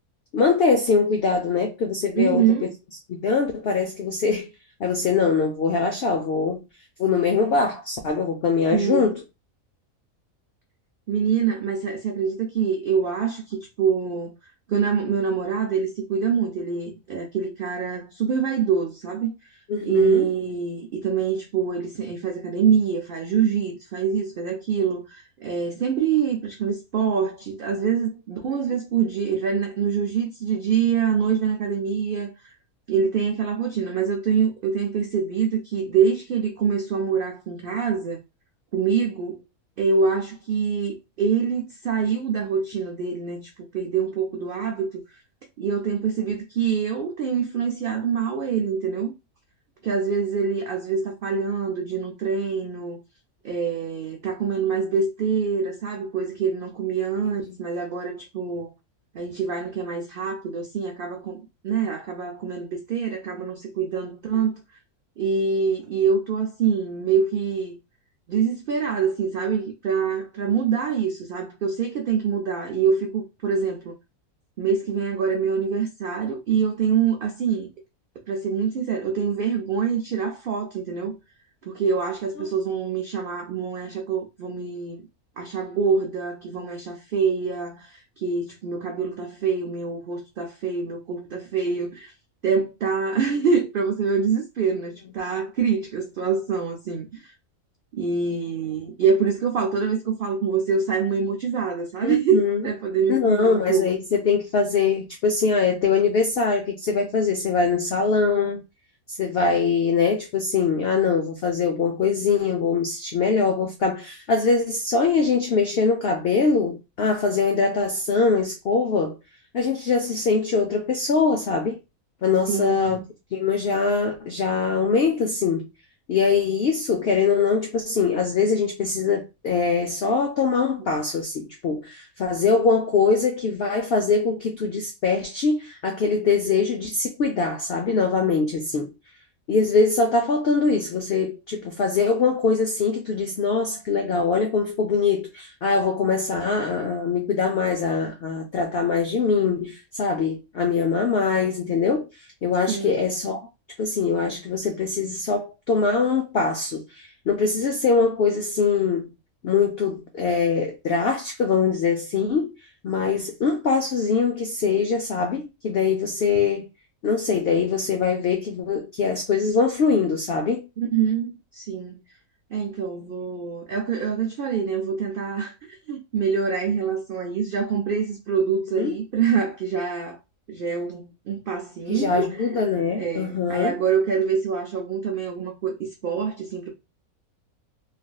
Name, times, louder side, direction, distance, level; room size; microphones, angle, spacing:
voice 1, 0.3-2.4 3.1-4.5 4.8-6.6 7.0-9.2 19.7-20.2 57.2-57.6 64.3-64.4 102.0-102.6 103.1-108.6 109.1-119.2 119.5-121.8 122.2-123.0 123.3-125.6 126.1-138.9 139.5-153.4 153.8-159.1 159.4-162.5 162.8-166.7 167.0-170.7 178.8-179.0 181.9-183.8, left 5 dB, 90° left, 0.5 m, -22 dB
voice 2, 2.2-2.7 8.7-9.1 11.1-14.3 14.7-19.3 19.8-32.5 32.9-38.2 38.7-39.4 39.8-44.9 45.6-49.1 49.8-53.0 53.4-58.7 59.1-64.6 65.2-67.7 68.3-73.9 74.6-77.7 78.3-81.2 81.7-85.0 85.4-92.1 92.4-97.3 97.9-103.9 122.5-123.1 152.7-153.0 170.8-172.0 172.5-180.2 180.5-182.3 183.0-186.7, right 6 dB, 80° right, 0.4 m, -25 dB
3.3 x 2.4 x 2.3 m
omnidirectional pair, 1.6 m